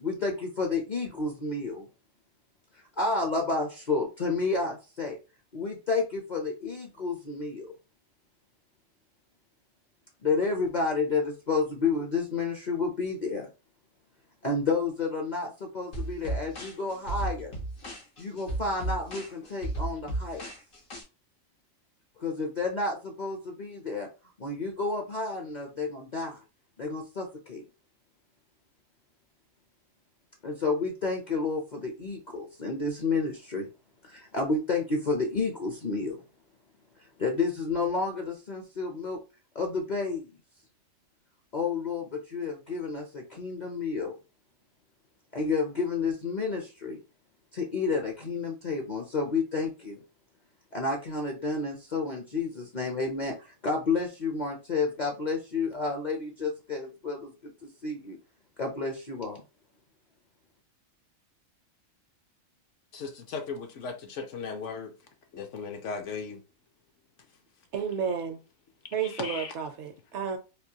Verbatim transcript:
We thank you for the Eagles meal. Ah, labaso, to me I say, we thank you for the Eagles meal. That everybody that is supposed to be with this ministry will be there. And those that are not supposed to be there, as you go higher, you're going to find out who can take on the heights. Because if they're not supposed to be there, when you go up high enough, they're going to die. They're going to suffocate. And so we thank you, Lord, for the eagles in this ministry. And we thank you for the eagles meal. That this is no longer the sin-sealed milk of the babes. Oh, Lord, but you have given us a kingdom meal. And you have given this ministry to eat at a kingdom table. And so we thank you. And I count it done and so in Jesus' name, amen. God bless you, Martez. God bless you, uh, Lady Jessica, as well. It's good to see you. God bless you all. Sister Tucker, would you like to touch on that word that the man of God gave you? Amen. Praise the Lord, Prophet. Uh,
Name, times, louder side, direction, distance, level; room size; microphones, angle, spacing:
voice 1, 0.0-1.9 3.0-5.2 5.5-7.7 10.2-13.5 14.4-17.5 18.2-20.4 22.2-24.1 24.4-26.4 26.8-27.6 30.4-33.7 34.0-36.2 37.2-39.2 39.5-40.3 41.5-44.2 45.3-47.0 47.5-50.0 50.7-58.2 58.6-59.4, left 4 dB, 50° left, 0.6 m, -30 dB
sound 1, 15.9-21.0, right 2 dB, 85° left, 1.6 m, -34 dB
voice 2, 62.9-64.9 65.3-66.4 69.1-69.5, left 5 dB, 65° left, 0.9 m, -36 dB
voice 3, 67.7-68.4 68.9-70.4, right 7 dB, 65° right, 0.8 m, -31 dB
3.5 x 2.5 x 2.8 m
omnidirectional pair, 1.4 m